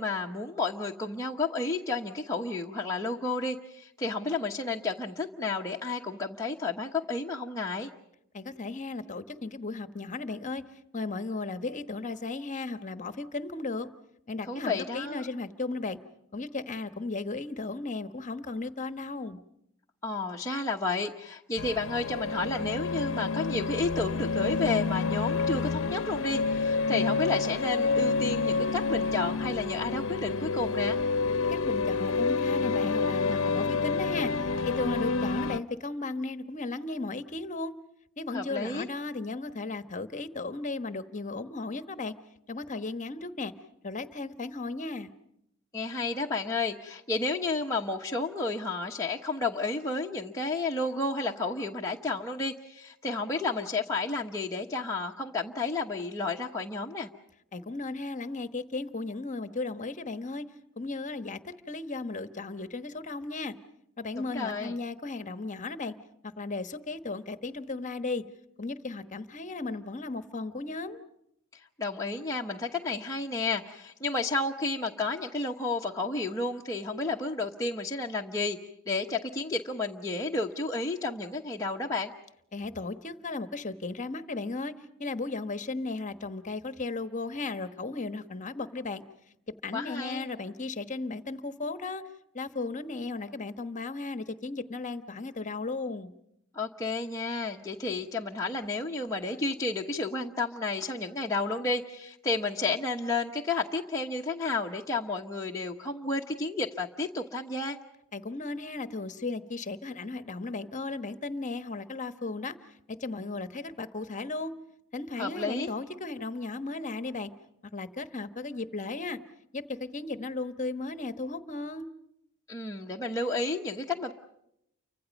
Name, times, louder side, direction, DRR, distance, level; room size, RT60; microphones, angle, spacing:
voice 1, 0.0-7.9 14.5-15.3 20.0-31.0 38.3-38.9 45.7-57.1 64.2-64.8 71.8-78.6 78.9-82.1 89.7-90.2 96.5-107.8 115.2-115.7 122.5-124.1, left 3 dB, 15° left, -2 dB, 1.1 m, -31 dB
voice 2, 8.3-10.6 10.9-13.9 14.3-16.0 16.3-19.4 31.5-37.7 38.2-42.2 42.5-43.5 43.8-45.1 57.5-60.5 60.8-63.5 64.0-66.0 66.2-68.2 68.6-71.0 82.5-89.0 89.6-92.0 92.3-96.1 108.1-112.6 112.9-114.5 114.9-117.3 117.7-119.2 119.5-121.9, left 3 dB, 35° left, 10 dB, 1.2 m, -35 dB
sound 1, 21.6-35.6, left 4 dB, 70° left, 0.9 m, -28 dB
30.0 x 25.0 x 5.3 m, 0.76 s
head